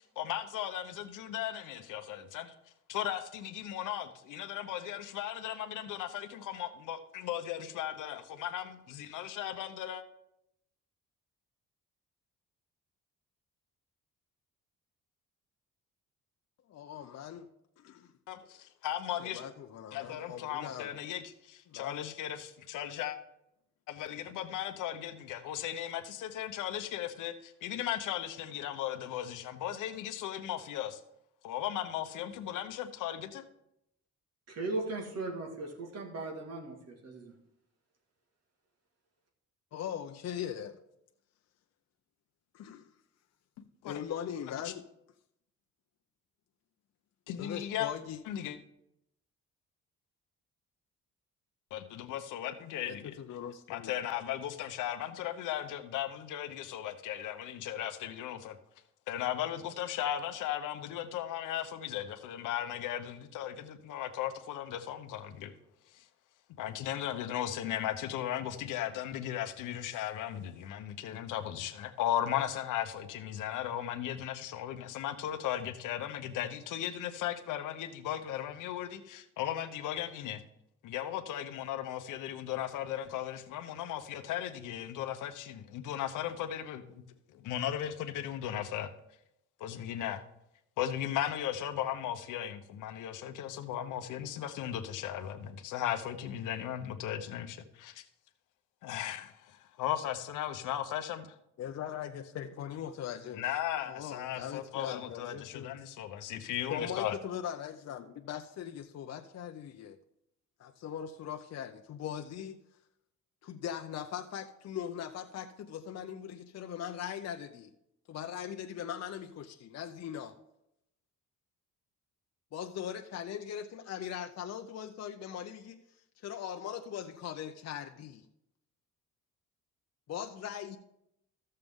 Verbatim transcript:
با مغز آدمیزاد جور در نمیاد که آخر مثلا تو رفتی میگی مناد اینا دارن بازی عروش ور میدارن، من میرم دو نفری که میخوام با بازی عروش بردارن، خب من هم زینا رو شهروند دارم. آقا من هم مالیش صحبت میکنم. من ندارم تو هم آمبولم. ترن یک من چالش گرفت، چالش اولی گرفت باید منو تارگت میکرد. حسین نعمتی سه ترن چالش گرفته، میبینی من چالش نمیگیرم وارد بازیشم، باز هی میگه سهیل مافیاست. خب آقا من مافیام که بلند میشم تارگت. کی گفتم سوئد مافیاست؟ گفتم بعد من مافیاست عزیزم. آقا اوکیه. کنم ایمانی من چیزی داداش میگم باگی دیگه، باید دو دو باز صحبت میکردی دیگه. نتتو درست من کن ترن دیگه. اول گفتم شهروند، تو رفتی در, جا... در مورد جای دیگه صحبت کردی، در مورد این چه رفته بیرون افتاد. ترن اول بهت گفتم شهروند، شهروند بودی و تو هم همین حرفو میزدی، وقتی بهم برنگردوندی تارگتت میکنم و کارت خودم دفاع میکنم دیگه. من که نمیدونم یه دونه حسین نعمتی تو به من گفتی گردن بگی رفتی بیرون شهروند بودی دیگه، من که نمیتونم پوزیشن آرمان اصلا حرفایی که میزنه رو من یه دونهشو شما بگین. اصلا من تو رو تارگت کردم مگه دلیل تو یه دونه فکت برای من، یه دیباگ برای من میآوردی؟ آقا من دیباگم اینه، میگم آقا تو اگه مونا رو مافیا داری، اون دو نفر دارن کاورش میکنن، مونا مافیا تره دیگه. این دو نفر چی؟ این دو نفر رو میخواد بری ب... مونا رو ول کنی بری اون دو نفر، باز میگی نه، باز میگی من و یاشار با هم مافیاییم. خب من و یاشار که اصلا با هم مافیا نیستی وقتی اون دو تا شهروندن که. اصلا حرفایی که میزنی من متوجه نمیشه. آقا خسته نباشی. من آخرشم یه ذره اگه فکر کنی متوجه نه، میشی. اصلا آقا حرفات دمت قابل گرم متوجه بازی شدن خوب. نیست واقعا. سی پی یو شما مایک تو میخواد. ببند عزیزم، بس دیگه صحبت کردی دیگه، حبس ما رو سوراخ کردی تو بازی. تو ده نفر فکت، تو نه نفر فکتت واسه من این بوده که چرا به من رأی ندادی. تو باید رأی میدادی به من، منو میکشتی نه زینا. باز دوباره چالش گرفتیم امیر ارسلان رو تو بازی تاریخ به مالی میگی چرا آرمان رو تو بازی کاور کردی. باز رأی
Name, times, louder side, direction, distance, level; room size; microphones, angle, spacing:
voice 1, 0.0-2.5 2.9-10.0 18.3-19.4 19.9-23.2 23.9-31.0 31.4-33.4 43.8-43.9 44.5-44.7 47.3-47.9 48.3-48.6 51.7-53.2 53.7-58.6 59.1-65.5 65.9-66.0 66.6-80.4 80.8-87.0 87.3-88.9 89.6-90.2 90.8-98.0 98.8-101.3 103.3-107.2, left 11 dB, 90° left, 0.9 m, -36 dB
voice 2, 16.7-17.5 17.8-18.1 19.2-20.9 21.7-22.1 39.7-40.8 42.5-42.9 43.9-44.9 47.4-48.2 52.8-54.0 101.6-103.6 103.9-105.9 106.7-110.0 110.6-112.6 113.4-117.7 118.1-120.3 122.5-125.8 126.2-128.3 130.1-130.8, left 9 dB, 55° left, 0.7 m, -40 dB
voice 3, 34.5-37.3, right 2 dB, 55° right, 1.9 m, -38 dB
14.5 x 6.6 x 3.6 m
cardioid pair, 90°, 30 cm